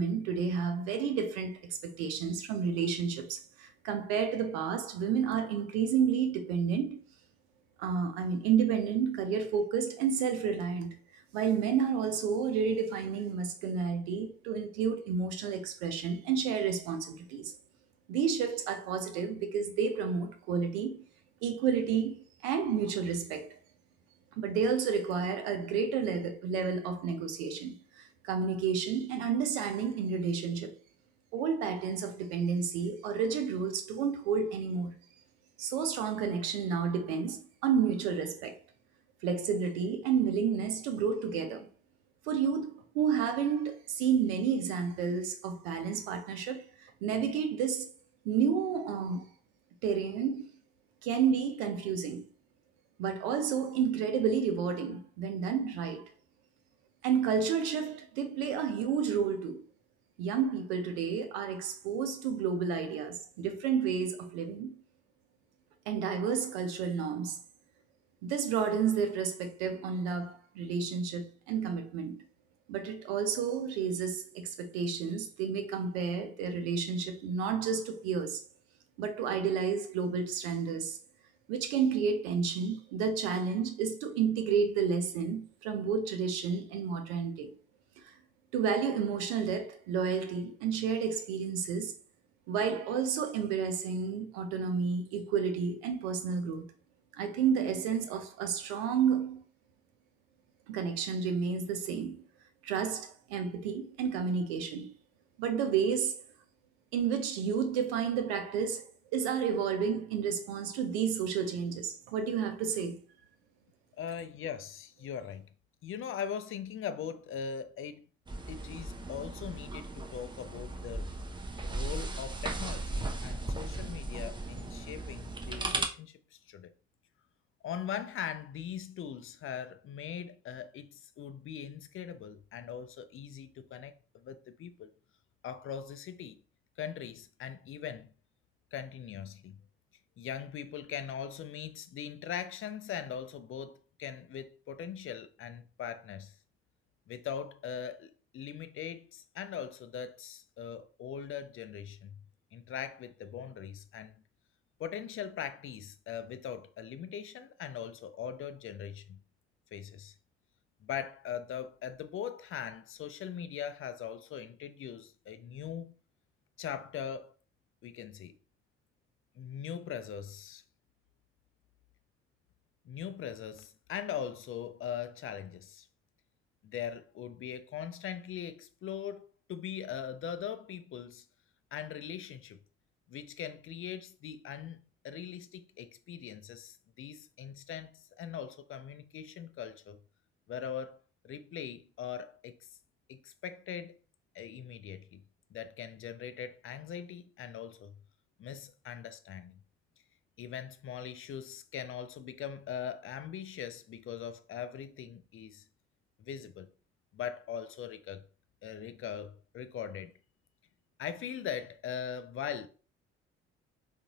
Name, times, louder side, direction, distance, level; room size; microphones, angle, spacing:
voice 1, 0.0-7.0 7.8-11.0 11.3-17.5 18.1-21.0 21.4-23.6 24.4-30.7 31.3-34.9 35.6-38.6 39.2-41.7 42.3-47.9 48.2-49.3 49.8-50.5 51.0-52.2 53.0-56.1 57.0-59.6 60.2-64.8 65.9-67.4 68.2-72.2 72.7-78.4 79.0-81.0 81.5-87.5 88.0-88.1 88.5-91.9 92.5-96.6 97.1-99.4 100.7-102.2 102.6-104.9 105.4-106.2 106.9-113.0, right 6 dB, 80° right, 0.6 m, -31 dB
voice 2, 114.0-115.5 115.8-118.1 118.5-121.1 121.6-126.7 127.6-134.9 135.4-136.4 136.8-138.1 138.7-139.6 140.2-146.4 147.1-152.2 152.5-154.1 154.8-159.2 159.7-160.1 160.8-165.9 166.6-167.3 167.8-168.3 169.4-170.6 172.8-175.9 176.6-181.2 181.7-182.6 183.1-184.8 185.0-190.0 190.5-192.7 193.1-194.0 194.3-195.2 195.5-198.0 198.4-199.6 200.4-205.6 206.2-206.7 207.1-208.2 208.6-210.1 211.0-212.7, left 8 dB, 45° left, 0.5 m, -41 dB
sound 1, 118.3-125.8, right 2 dB, 15° right, 0.6 m, -37 dB
3.7 x 2.5 x 2.9 m
hypercardioid pair, 50°, 31 cm